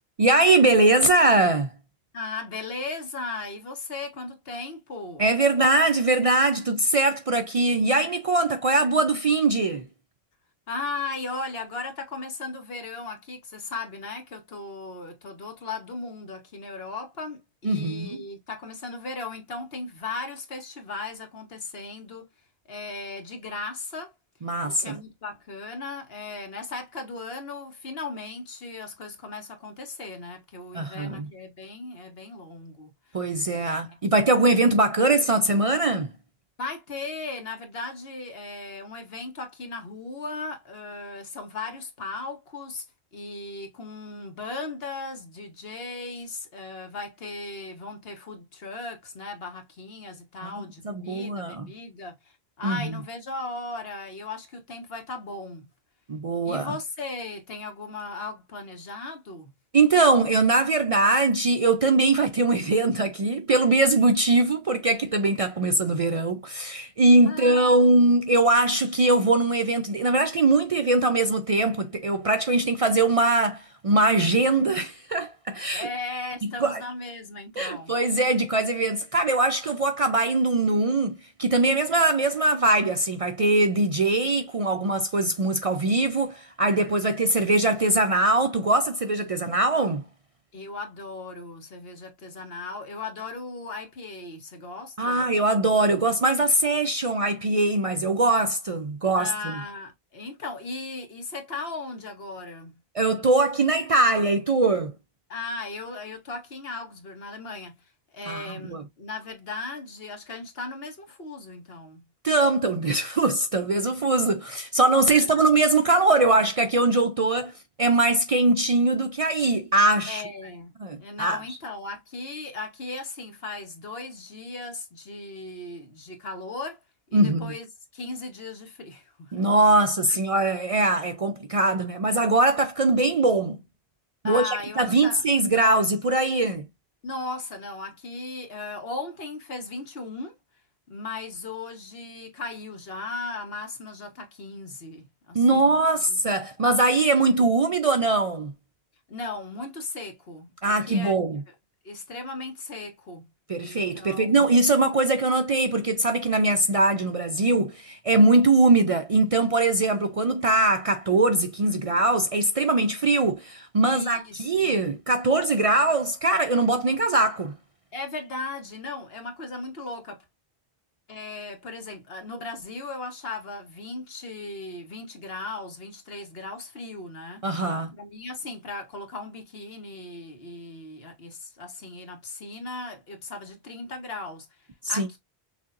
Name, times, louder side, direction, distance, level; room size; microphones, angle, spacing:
voice 1, 0.2-1.7 5.2-9.9 17.6-18.1 24.4-25.0 30.7-31.3 33.1-36.1 50.4-51.7 52.6-53.0 56.1-56.7 59.7-75.9 76.4-76.8 77.6-90.0 95.0-99.5 103.0-104.9 108.3-108.8 112.2-117.5 117.8-120.2 120.8-121.4 127.1-127.5 129.3-133.6 134.2-134.4 134.8-136.7 145.3-148.5 150.6-151.4 153.5-167.5 177.4-177.9 184.9-185.1, right 2 dB, 45° right, 0.5 m, -21 dB
voice 2, 2.1-5.3 10.7-22.3 22.7-24.1 24.7-33.3 36.6-42.8 43.1-55.7 56.4-59.5 67.2-68.0 75.7-77.9 90.5-95.2 99.2-102.7 105.3-107.8 108.1-112.0 115.1-115.3 120.1-120.7 121.0-126.8 127.1-127.7 127.9-129.4 130.1-130.2 134.2-135.2 137.0-140.3 140.9-146.2 149.1-151.5 151.8-153.3 153.6-154.6 163.8-164.8 167.9-170.2 171.1-177.5 177.9-184.5 184.9-185.2, left 3 dB, 70° left, 1.5 m, -37 dB
6.2 x 2.7 x 2.5 m
omnidirectional pair, 1.1 m